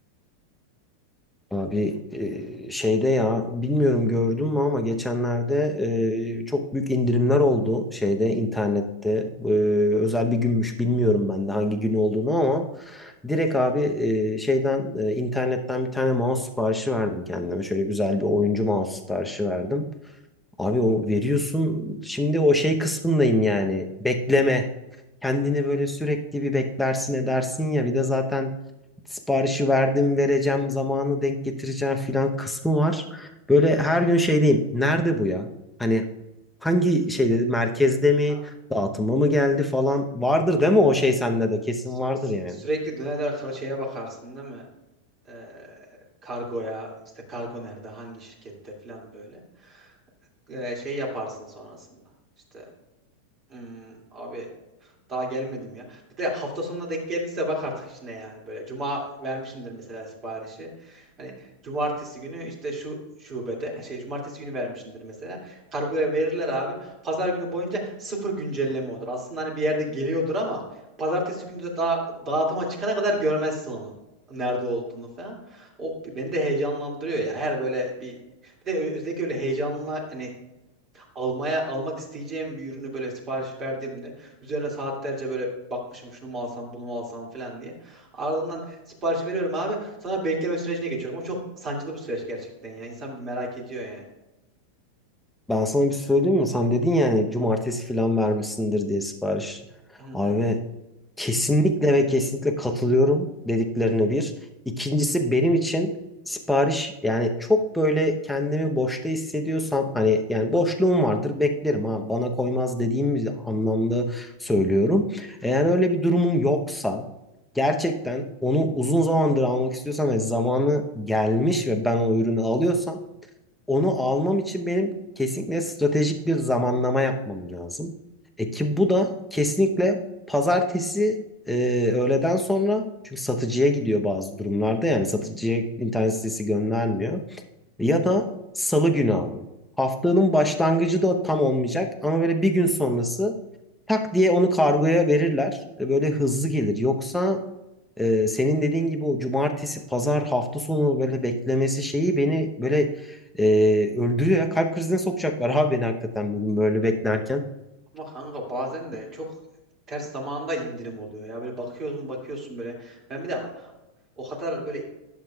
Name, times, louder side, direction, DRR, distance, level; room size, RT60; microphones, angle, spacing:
voice 1, 1.5-19.9 20.6-24.7 25.2-28.5 29.1-35.5 35.8-36.1 36.6-38.4 38.7-42.6 95.5-99.6 100.1-100.7 101.2-104.3 104.7-106.0 106.3-117.0 117.5-123.0 123.7-127.9 128.4-131.2 131.5-137.2 137.8-139.3 139.8-143.4 143.9-147.5 148.0-157.4, left 1 dB, 5° left, 3 dB, 0.9 m, -23 dB
voice 2, 42.6-44.7 45.3-45.7 46.2-46.9 47.3-48.3 48.6-49.9 50.5-51.8 52.5-52.6 53.5-54.5 55.1-61.3 61.6-70.6 71.0-73.9 74.3-78.2 78.4-80.3 80.9-88.8 89.0-94.0 100.0-100.3 157.9-159.3 159.9-163.7 164.2-164.8, right 1 dB, 25° right, -2 dB, 2.4 m, -30 dB
11.5 x 7.2 x 2.4 m, 0.98 s
supercardioid pair, 145°, 0 cm